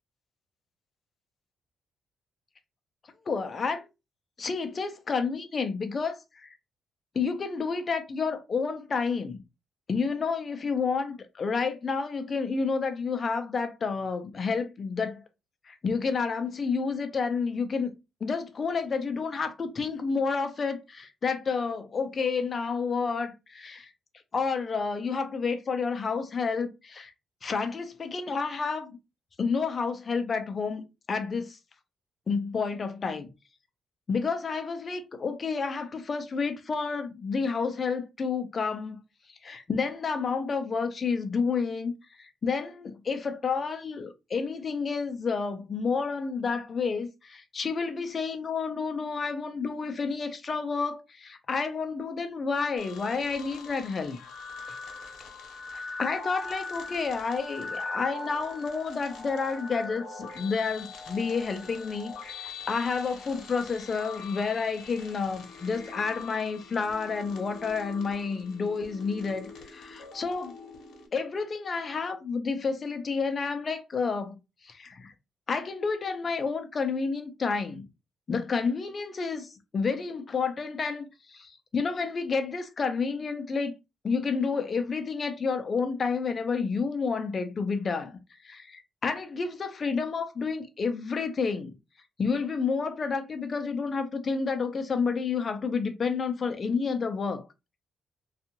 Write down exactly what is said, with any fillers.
Oh, and see, it is convenient because you can do it at your own time. You know, if you want right now, you can, you know, that you have that uh, help that you can aramsi use it, and you can just go like that. You don't have to think more of it, that uh, okay, now what, or uh, you have to wait for your house help. Frankly speaking, I have no house help at home at this point of time, because I was like, okay, I have to first wait for the house help to come, then the amount of work she is doing, then if at all anything is uh, more on that ways, she will be saying, oh no no, I won't do. If any extra work I won't do, then why why I need that help? I thought like, okay, i i now know that there are gadgets, they are be helping me. I have a food processor where I can uh, just add my flour and water and my dough is needed. So everything I have the facility, and I'm like, uh, I can do it at my own convenient time. The convenience is very important, and you know, when we get this convenient, like, you can do everything at your own time whenever you want it to be done, and it gives the freedom of doing everything. You will be more productive because you don't have to think that, okay, somebody you have to be dependent on for any other work.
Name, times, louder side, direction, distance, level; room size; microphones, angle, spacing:
voice 1, 3.3-3.9 4.4-6.5 7.1-9.4 9.9-15.2 15.7-17.9 18.2-23.9 24.3-27.1 27.4-29.0 29.4-30.8 31.1-31.6 32.3-33.3 34.1-39.0 39.4-41.9 42.2-54.2 54.7-54.8 55.7-70.6 71.1-75.1 75.5-77.9 78.3-83.7 84.0-88.2 88.4-91.7 92.2-97.5, left 5 dB, 35° left, 0.5 m, -30 dB
Noise phone, 52.8-71.1, left 3 dB, 80° left, 0.8 m, -42 dB
2.6 x 2.4 x 2.8 m
cardioid pair, 135°, 0 cm